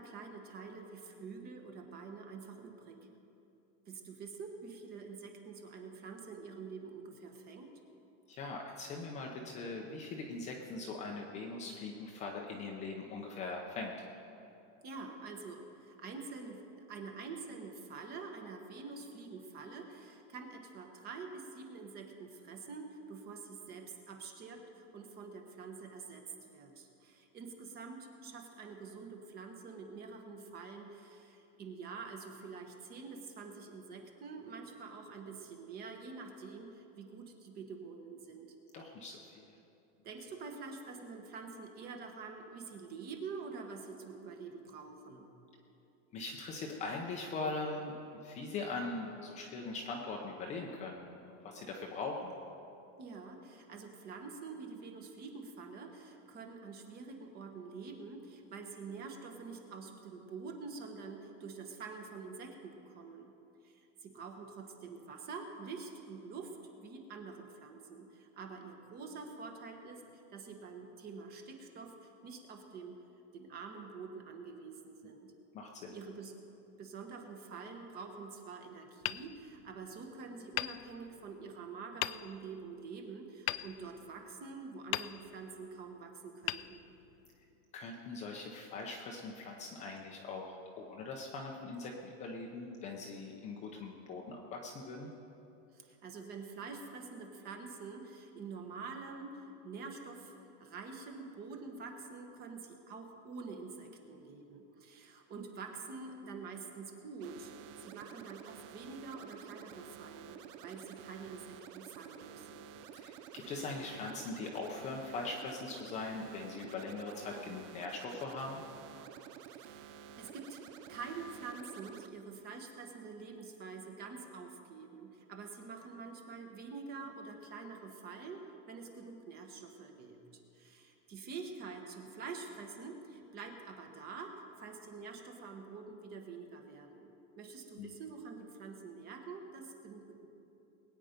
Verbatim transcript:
kleine Teile wie Flügel oder Beine einfach übrig. Willst du wissen, wie viele Insekten so eine Pflanze in ihrem Leben ungefähr fängt? Ja, erzähl mir mal bitte, wie viele Insekten so eine Venusfliegenfalle in ihrem Leben ungefähr fängt. Ja, also einzelne, eine einzelne Falle einer Venusfliegenfalle kann etwa drei bis sieben Insekten fressen, bevor sie selbst abstirbt und von der Pflanze ersetzt wird. Insgesamt schafft eine gesunde Pflanze mit mehreren Fallen im Jahr also vielleicht zehn bis zwanzig Insekten, manchmal auch ein bisschen mehr, je nachdem, wie gut die Bedingungen sind. Doch nicht so viel. Denkst du bei fleischfressenden Pflanzen eher daran, wie sie leben oder was sie zum Überleben brauchen? Mich interessiert eigentlich vor allem, wie sie an so schwierigen Standorten überleben können, was sie dafür brauchen. Ja, also Pflanzen wie die Venusfliegenfalle können an schwierigen Orten leben, weil sie Nährstoffe nicht aus dem Boden, sondern durch das Fangen von Insekten bekommen. Sie brauchen trotzdem Wasser, Licht und Luft wie andere Pflanzen. Aber ihr großer Vorteil ist, dass sie beim Thema Stickstoff nicht auf dem, den armen Boden angewiesen sind. Macht Sinn. Ihre bes- besonderen Fallen brauchen zwar Energie, aber so können sie unabhängig von ihrer mageren Umgebung leben und dort wachsen, wo andere Pflanzen kaum wachsen könnten. Könnten solche fleischfressenden Pflanzen eigentlich auch ohne das Fangen von Insekten überleben, wenn sie in gutem Boden abwachsen würden? Also wenn fleischfressende Pflanzen in normalem, nährstoffreichem Boden wachsen, können sie auch ohne Insekten leben. Und wachsen dann meistens gut. Sie machen dann oft weniger oder kleinere Fallen, weil sie keine Insekten fangen müssen. Gibt es eigentlich Pflanzen, die aufhören, fleischfressend zu sein, wenn sie über längere Zeit genug Nährstoffe haben? Es gibt keine Pflanzen, die ihre fleischfressende Lebensweise ganz aufgeben, aber sie machen manchmal weniger oder kleinere Fallen, wenn es genug Nährstoffe gibt. Die Fähigkeit zum Fleischfressen bleibt aber da, falls die Nährstoffe am Boden wieder weniger werden. Möchtest du wissen, woran die Pflanzen merken, dass genug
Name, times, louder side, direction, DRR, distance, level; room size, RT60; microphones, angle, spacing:
voice 1, 0.0-3.0 3.9-7.7 14.8-38.5 40.0-45.3 53.0-63.3 63.6-73.0 73.3-75.3 75.9-76.3 76.8-86.8 95.7-107.5 107.8-112.7 119.5-120.6 120.9-130.2 130.5-137.1 137.4-140.3, right 4 dB, 25° right, 4 dB, 1.1 m, -47 dB
voice 2, 8.3-14.1 38.7-39.4 46.1-47.9 48.2-52.3 75.5-76.0 87.7-95.1 113.0-118.6 137.8-137.9, left 3 dB, 20° left, 0 dB, 0.6 m, -41 dB
Hammer, 79.0-80.0 80.5-81.5 82.0-82.6 83.5-84.4 84.9-85.6 86.4-87.4, left 16 dB, 85° left, 0.5 m, -40 dB
sound 1, 107.2-122.1, right 9 dB, 45° right, 0.6 m, -51 dB
21.0 x 9.2 x 5.1 m, 2.8 s
supercardioid pair, 175°, 39 cm